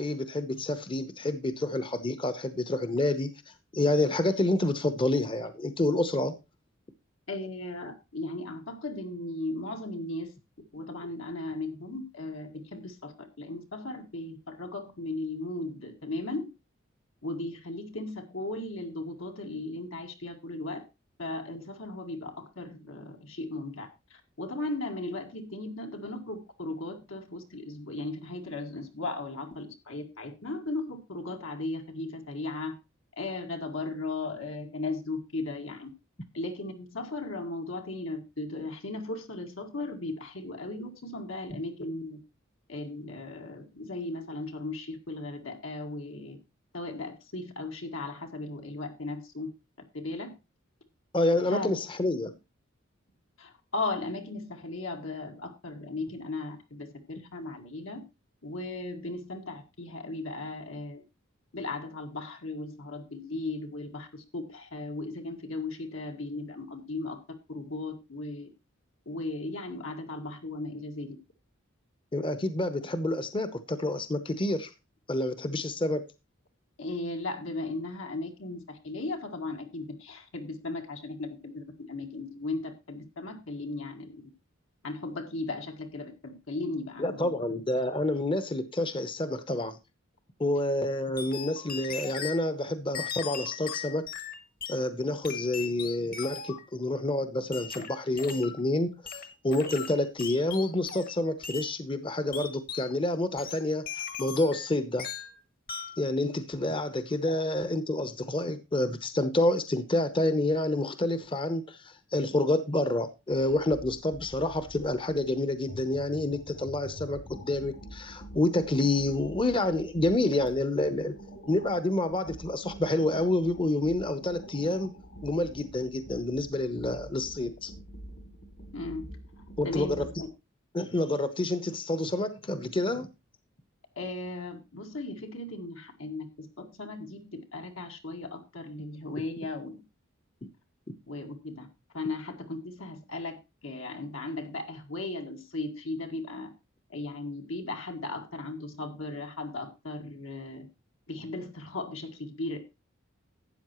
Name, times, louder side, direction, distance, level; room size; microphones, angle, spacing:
voice 1, 0.0-3.3 3.7-6.3 51.1-52.3 72.1-74.7 75.1-76.1 87.0-89.8 90.4-94.1 94.7-105.1 106.0-121.1 121.5-124.9 125.2-127.7 129.6-130.1 130.7-133.1, left 1 dB, 25° left, 0.8 m, -28 dB
voice 2, 7.3-10.3 10.7-16.5 17.2-20.8 21.2-32.7 33.2-35.9 36.3-42.2 42.7-46.4 46.7-49.5 49.9-50.3 51.5-51.9 53.4-58.0 58.4-61.0 61.5-67.2 67.5-68.5 69.1-71.2 76.8-84.3 84.8-87.4 107.3-107.4 128.7-129.0 129.4-130.3 134.0-139.8 141.1-141.7 141.9-143.4 143.6-146.5 146.9-150.7 151.1-152.6, left 2 dB, 75° left, 2.0 m, -37 dB
sound 1, 91.2-92.4 92.9-94.8 95.2-96.6 97.5-98.6 99.1-101.2 101.4-101.7 102.3-102.9 103.4-104.7 105.0-105.4 105.7-106.0, left 7 dB, 45° left, 1.3 m, -38 dB
sound 2, 113.5-130.3, equal, 60° left, 2.6 m, -47 dB
12.5 x 9.0 x 3.0 m
head